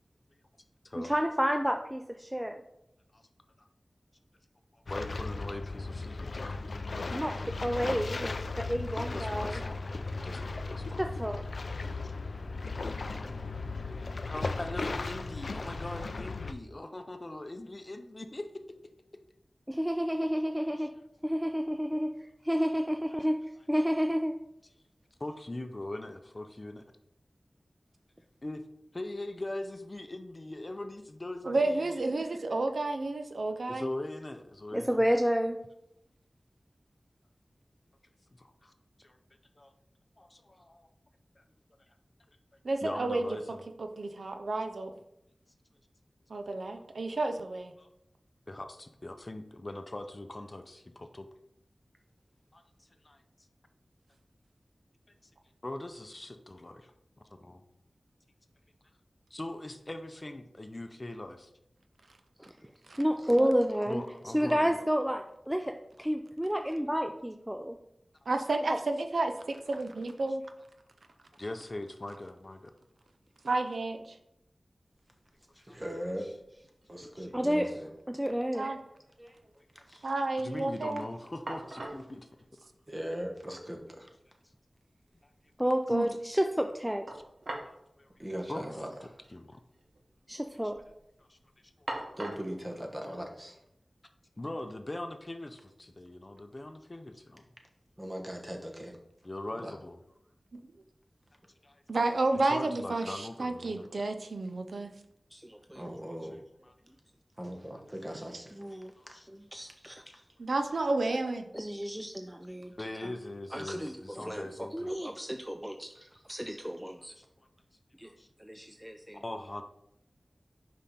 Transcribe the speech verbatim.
I'm trying to find that piece of shit. Why put it away, piece of shit? Not the away, it's the A one girl. That's all. Oh, I love Indy. Oh my god, Indy. Oh, it's me, it's me. Fuck you, bro, innit? Fuck you, innit? Hey, hey guys, it's me, Indy. Everyone needs to know it's Wait, me. who's who's this old guy? Who's this old guy? It's Zoe, innit? Zoe. It's a weirdo. Listen, no, awake, no, you fucking ugly tart. Rise up. On the left. Are you sure it's away? It has to be. I think when I tried to do contacts, he popped up. Bro, this is shit though, like, I don't know. So, is everything a U K life? Not all of them. No, so the guys go like, look at, can, can we like invite people? I've sent, I've sent it to like six other people. Yes, H, my guy, my guy. Hi, H. Uh, I don't, I don't know. Hi. Hi. What do you mean you don't know? Yeah, that's good. Oh god, shut up, Ted. You gotta shut up. Shut up. Don't bully Ted like that, relax. Bro, the bear on the periods today, you know, the bear on the periods, you know. Oh my god, Ted, okay. You're riseable. Right, oh, rise up before I spank you, dirty mother. Oh, oh. Oh, I think that's us. That's not a way, away. You're just in that mood. It is, it is. I couldn't play it. I've said to her once. I've said it to her once. Yeah, and then she's here saying, oh,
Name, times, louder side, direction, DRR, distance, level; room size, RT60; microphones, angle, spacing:
voice 1, 1.0-2.6 7.1-9.6 11.0-11.4 19.7-20.9 21.2-22.1 22.4-23.4 23.7-24.3 34.7-35.6 62.4-62.5 63.0-65.7 66.0-67.8 68.7-68.8 77.3-77.7 78.1-78.7 85.6-87.0 90.3-90.7 105.3-105.8 108.6-108.9 109.5-110.0 111.5-113.1 113.5-117.1 118.0-118.1 118.4-119.2, equal, 10° right, 5 dB, 0.4 m, -30 dB
sound 1, 4.9-16.5, left 3 dB, 80° left, 0.3 m, -36 dB
voice 2, 4.9-6.6 8.9-9.7 10.2-11.1 12.0-12.2 14.3-18.5 25.2-26.8 28.4-28.6 28.9-32.2 33.7-35.0 38.3-38.7 39.0-39.2 39.6-39.7 40.2-40.9 42.8-43.6 47.8-47.9 48.5-51.3 52.5-52.6 53.0-53.2 55.6-56.9 57.4-57.6 59.3-61.5 63.9-64.7 71.3-72.7 75.7-75.8 77.2-77.3 79.8-80.0 80.4-82.3 87.6-87.7 88.0-88.1 88.5-88.6 89.3-89.6 91.3-91.4 94.4-97.4 99.2-100.0 101.6-101.8 102.4-103.9 106.6-106.7 109.0-109.3 110.1-110.2 112.8-114.9 117.2-117.3 118.0-118.3 119.1-119.6, left 1 dB, 35° left, 7 dB, 0.6 m, -41 dB
voice 3, 31.4-33.9 42.6-43.3 43.8-44.9 46.3-47.7 62.9-63.0 63.4-63.5 68.3-70.4 73.4-74.2 78.5-78.8 80.0-81.1 85.9-86.1 101.9-104.9 110.4-111.4, right 2 dB, 90° right, 6 dB, 0.5 m, -31 dB
sound 2, 75.0-75.1 75.3-75.9 76.3-77.2 77.4-77.5 81.0-81.1 81.5-82.1 83.2-83.3 83.7-83.8 87.1-87.8 88.1-88.2 89.1-89.3 89.6-90.2 90.6-91.0 91.9-92.6, right 1 dB, 75° right, 0.9 m, -41 dB
voice 4, 75.7-77.9 78.5-78.7 79.2-79.6 82.9-84.1 88.2-88.9 92.2-93.6 98.0-99.0 99.6-99.8 105.7-106.4 107.4-108.5 109.8-110.2 116.0-116.1 116.5-116.6, equal, 25° right, 1 dB, 1.2 m, -40 dB
5.5 x 5.2 x 4.2 m, 0.80 s
wide cardioid pair, 75°, 0 cm